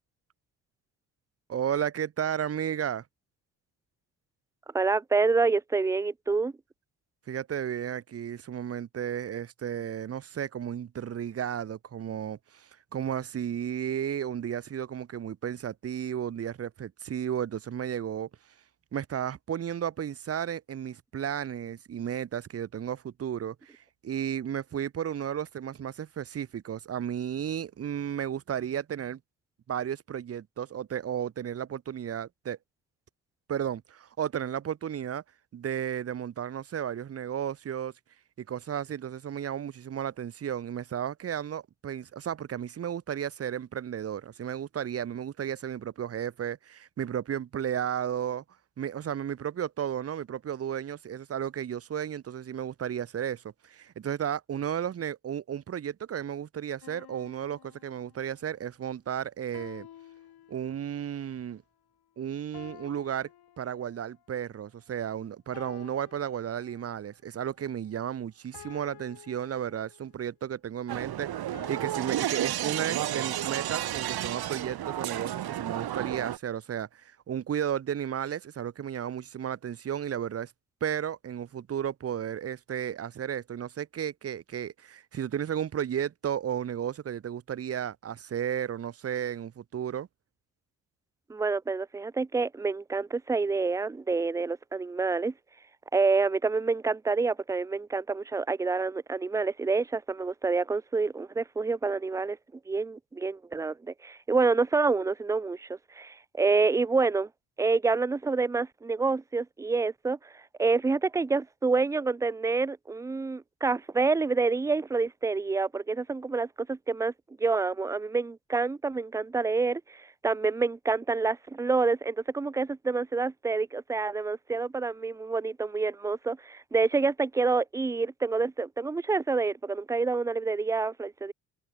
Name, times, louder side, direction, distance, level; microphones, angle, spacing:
voice 1, 1.5-3.0 7.3-18.3 18.9-29.2 29.7-32.6 33.5-35.2 35.5-37.9 38.4-48.4 48.8-59.9 60.5-61.6 62.2-63.3 63.6-80.5 80.8-90.1, right 9 dB, 35° right, 0.9 m, -33 dB
voice 2, 4.7-6.5 91.3-95.3 95.9-102.4 102.7-107.3 107.6-117.1 117.4-131.3, right 4 dB, 10° right, 0.4 m, -27 dB
sound 1, 56.8-58.5 59.5-61.0 62.5-64.2 65.5-67.1 68.5-70.3 71.5-72.6, left 11 dB, 65° left, 6.9 m, -51 dB
sound 2, 70.9-76.4, right 12 dB, 65° right, 2.9 m, -32 dB
cardioid pair, 105°, 41 cm